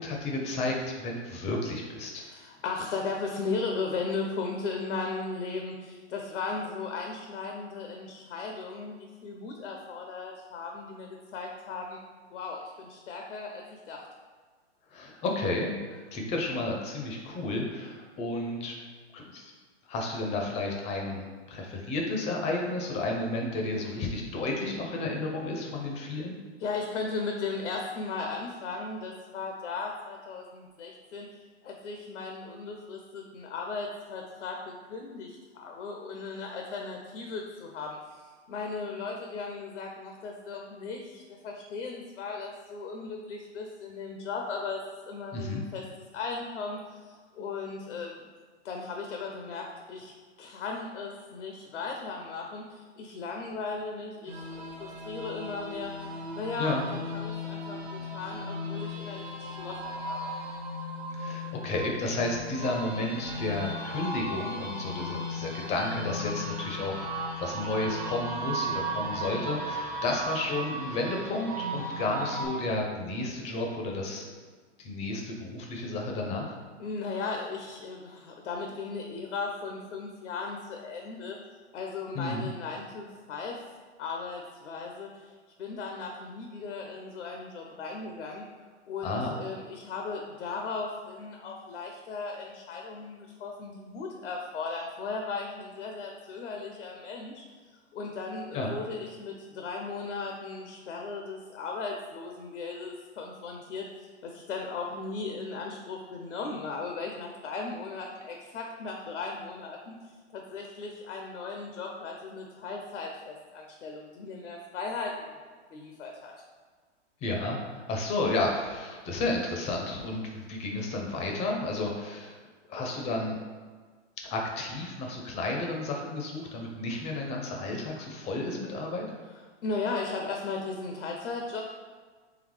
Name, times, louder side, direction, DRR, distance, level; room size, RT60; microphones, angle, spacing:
voice 1, 0.0-2.3 14.9-18.8 19.1-19.5 19.8-26.4 45.3-45.6 56.6-56.8 61.1-67.1 67.4-74.3 74.8-76.6 82.1-82.5 89.0-89.3 98.5-98.7 117.2-122.4 122.7-123.4 124.3-129.0, left 2 dB, 20° left, 1 dB, 0.5 m, -32 dB
voice 2, 2.2-12.0 12.3-14.1 26.6-45.8 46.1-48.2 48.6-50.1 50.4-55.9 56.3-60.3 76.8-81.4 81.7-83.6 84.0-85.3 85.6-88.5 88.9-97.4 97.9-110.0 110.3-115.4 115.7-116.4 129.6-131.6, left 4 dB, 80° left, 1 dB, 0.6 m, -37 dB
sound 1, 54.3-72.5, equal, 35° right, 0.7 m, -36 dB
3.9 x 3.2 x 3.2 m, 1.5 s
hypercardioid pair, 120°, 35 cm